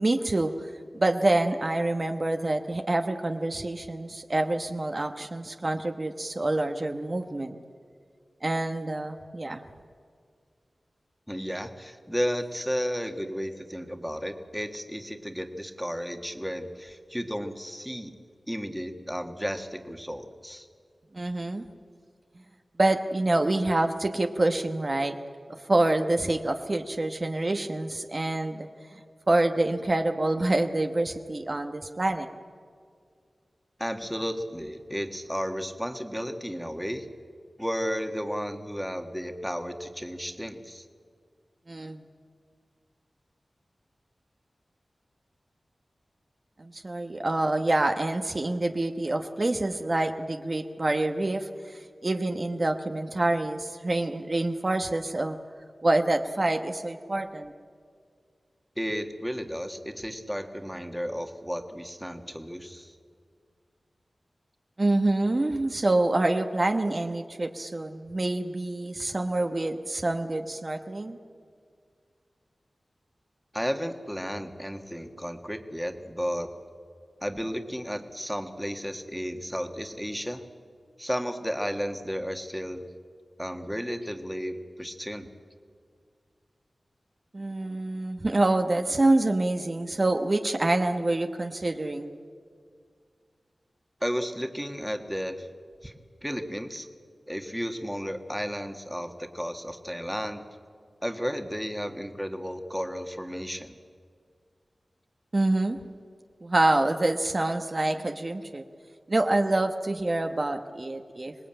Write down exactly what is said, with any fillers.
Me too. But then I remember that every conversations, every small actions contributes to a larger movement. And uh, yeah, Yeah, that's a good way to think about it. It's easy to get discouraged when you don't see immediate um, drastic results. mm-hmm. But you know, we have to keep pushing, right? For the sake of future generations and for the incredible biodiversity on this planet. Absolutely. It's our responsibility in a way. We're the one who have the power to change things. Mm, I'm sorry. Uh, yeah, and seeing the beauty of places like the Great Barrier Reef, even in documentaries, rain, reinforces uh, why that fight is so important. It really does. It's a stark reminder of what we stand to lose. Mm-hmm. So, are you planning any trip soon? Maybe somewhere with some good snorkeling? I haven't planned anything concrete yet, but I've been looking at some places in Southeast Asia. Some of the islands there are still um, relatively pristine. Mm, oh, that sounds amazing. So, which island were you considering? I was looking at the Philippines, a few smaller islands off the coast of Thailand. I've heard they have incredible coral formation. Mm-hmm. Wow, that sounds like a dream trip. No, I love to hear about it if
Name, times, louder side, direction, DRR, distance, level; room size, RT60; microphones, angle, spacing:
voice 1, 0.0-7.5 8.4-9.6 21.1-21.6 22.8-25.2 25.5-29.0 29.3-32.3 41.7-42.0 46.6-55.4 55.8-57.5 64.8-71.2 87.3-92.2 105.3-105.8 106.4-108.6 109.1-111.3, right 2 dB, 40° right, 5 dB, 1.1 m, -26 dB
voice 2, 11.3-18.1 18.5-20.7 33.8-37.1 37.6-40.8 58.8-62.9 73.5-76.5 77.2-80.4 81.0-82.8 83.4-85.3 94.0-95.5 95.8-95.9 96.2-96.9 97.3-100.4 101.0-103.8, equal, ahead, 6 dB, 1.7 m, -33 dB
26.0 x 20.0 x 8.9 m, 2.1 s
wide cardioid pair, 90°, 0 cm